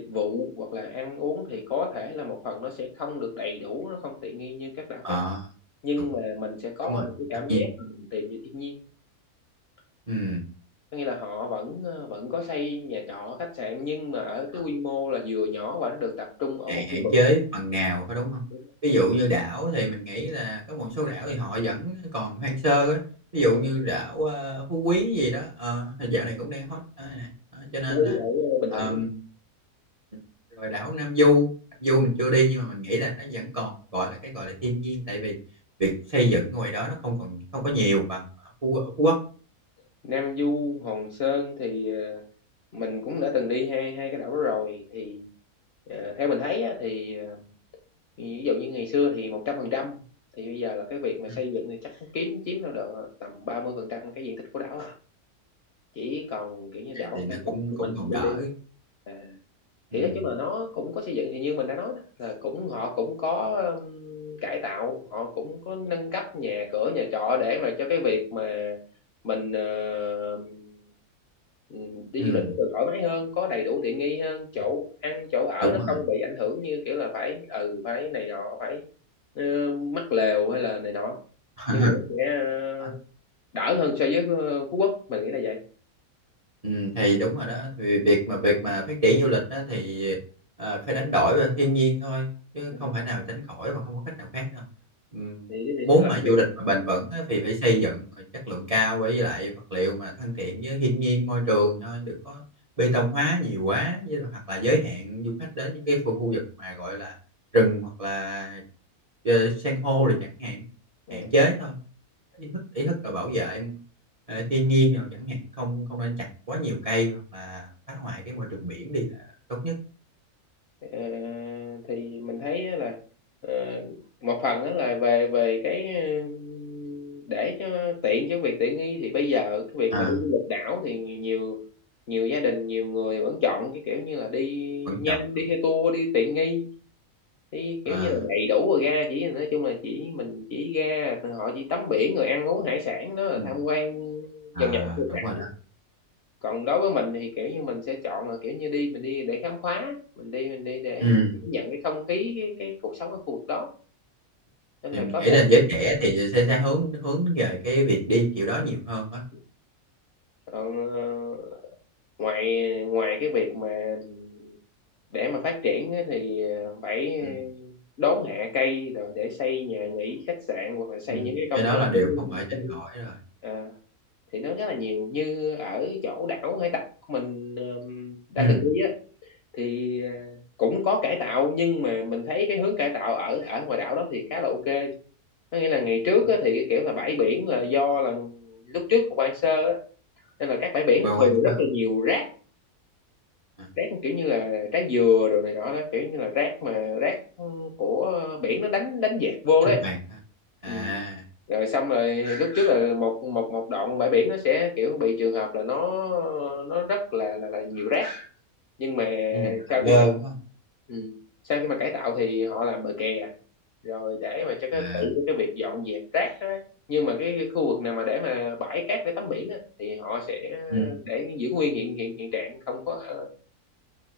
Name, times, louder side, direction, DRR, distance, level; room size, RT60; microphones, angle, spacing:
voice 1, 0.0-5.2 5.8-8.8 10.9-17.1 18.5-18.6 23.5-23.6 27.9-29.0 40.0-42.2 42.7-45.3 45.9-47.4 48.2-50.0 50.4-54.9 56.0-58.5 59.1-59.4 59.9-68.8 69.2-70.8 71.7-78.8 79.4-81.2 81.7-83.0 83.5-85.6 92.6-92.9 95.5-96.3 96.7-96.8 111.1-111.3 120.8-123.0 123.4-131.6 132.1-136.7 137.5-145.4 146.4-151.1 151.5-153.7 154.8-155.5 160.5-161.6 162.2-164.6 165.1-172.8 173.4-173.7 174.3-178.9 179.5-184.9 185.5-189.8 190.4-192.3 193.8-199.8 200.7-200.9 201.5-208.3 208.8-210.0 210.9-211.1 211.4-213.3 213.8-216.6 216.9-223.3, left 5 dB, 65° left, 2 dB, 0.6 m, -27 dB
voice 2, 5.0-5.5 6.8-7.1 7.5-7.7 10.1-10.4 14.5-14.6 16.7-18.4 18.8-23.0 23.3-28.2 28.7-29.1 30.6-31.5 31.8-35.3 35.8-38.2 38.6-39.2 56.9-58.5 59.9-60.2 72.2-72.5 75.6-76.0 81.6-81.9 82.8-82.9 86.6-90.2 90.6-92.3 92.5-94.6 95.1-95.5 95.8-102.4 102.8-107.2 107.5-108.6 109.2-110.6 111.1-111.8 112.4-113.8 114.3-119.1 119.5-119.7 129.9-130.1 134.9-135.2 137.9-138.1 143.3-143.5 144.5-145.5 151.0-151.4 154.9-159.2 167.2-167.4 171.1-173.1 178.4-178.7 191.0-191.6 193.6-193.7 199.8-200.0 200.6-201.2 209.3-210.3 214.7-215.1 220.7-220.9, equal, 40° right, -1 dB, 0.5 m, -25 dB
3.0 x 2.2 x 4.2 m, 0.38 s
omnidirectional pair, 1.6 m